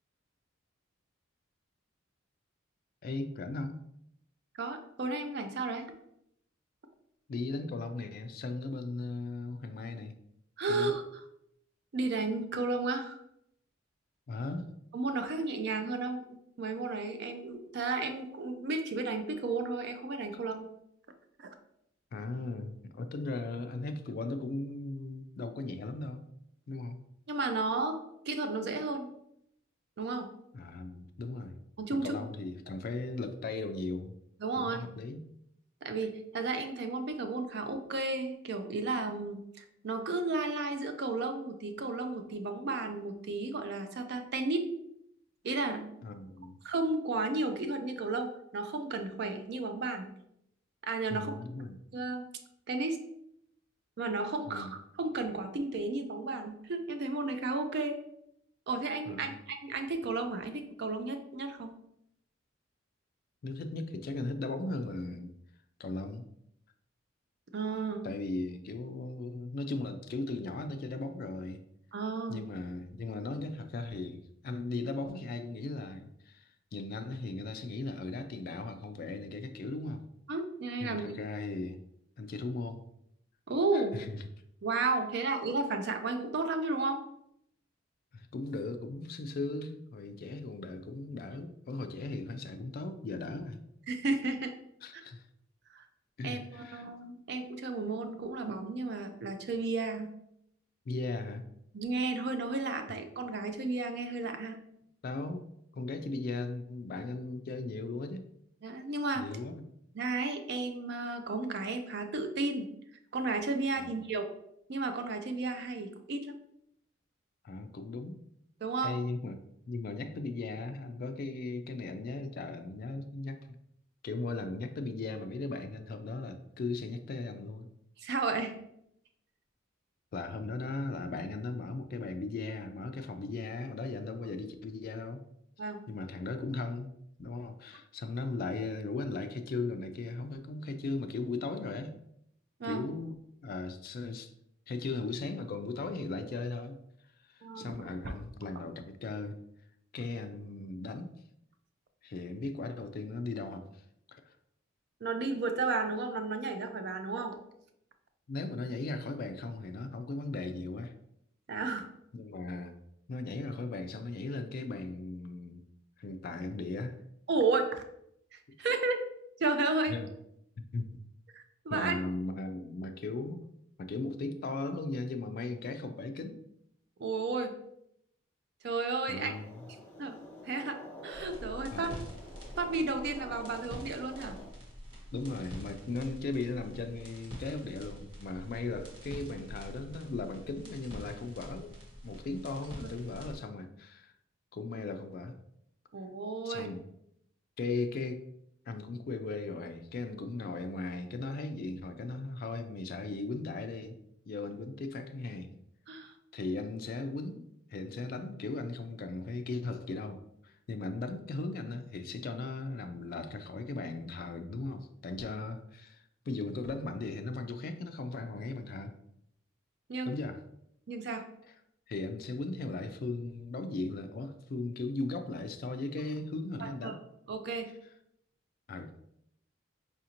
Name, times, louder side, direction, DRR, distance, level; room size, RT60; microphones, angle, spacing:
voice 1, 3.0-3.8 7.3-10.1 10.7-10.9 14.3-14.7 22.1-26.2 26.7-27.0 30.5-31.6 32.0-34.1 34.6-35.2 46.0-46.6 51.1-51.8 54.5-54.7 59.1-59.4 63.4-65.3 65.8-66.3 68.0-71.6 72.3-80.0 80.8-81.8 82.2-82.8 83.7-84.2 88.1-93.6 94.8-95.3 96.2-96.9 100.9-101.4 105.0-105.5 105.7-108.3 109.2-109.7 113.8-114.0 117.4-118.2 118.8-119.4 119.7-123.6 124.0-127.7 130.1-135.2 135.9-136.9 137.2-141.9 142.6-143.2 143.4-144.3 144.7-146.7 147.2-149.4 149.9-151.1 152.0-153.7 154.1-154.3 158.3-160.9 162.1-162.7 163.1-165.6 166.0-167.0 169.9-170.1 170.7-170.9 171.7-173.5 173.8-176.4 179.1-179.6 181.7-182.0 185.1-191.8 192.0-194.1 194.5-195.4 196.4-196.8 197.6-198.2 198.7-204.0 204.3-205.5 206.3-218.9 220.1-220.4 221.9-227.0 228.7-228.9, left 3 dB, 50° left, 9 dB, 0.3 m, -37 dB
voice 2, 4.5-5.9 10.6-11.2 11.9-13.2 14.9-16.2 16.6-20.7 21.4-21.5 27.3-28.0 28.3-29.1 30.0-30.3 31.8-32.1 34.4-34.8 35.8-44.6 45.4-45.9 46.6-50.1 50.8-51.3 51.9-52.3 52.7-53.0 54.0-58.0 58.7-61.7 67.5-68.1 71.9-72.4 80.3-81.1 83.5-84.0 84.6-87.0 93.9-94.5 94.9-95.0 95.7-95.9 96.2-100.1 101.7-104.6 108.6-109.3 109.9-112.7 113.1-114.3 114.7-116.4 118.6-119.0 128.0-128.5 135.6-135.8 142.6-142.9 147.4-147.7 155.0-157.4 161.5-161.9 167.3-167.8 168.3-169.0 169.4-169.9 171.3-171.9 177.0-177.6 178.6-179.3 180.0-180.2 180.4-182.0 182.6-184.4 192.8-192.9 195.9-196.7 205.9-206.1 219.9-220.1 220.9-221.3 226.6-227.0 227.3-227.7, right 3 dB, 60° right, 7 dB, 0.5 m, -33 dB
sound 1, 179.1-184.5, left 1 dB, 10° left, 0.6 m, -49 dB
sound 2, 181.1-193.3, equal, 25° right, 1.0 m, -47 dB
4.9 x 2.5 x 2.8 m, 0.74 s
head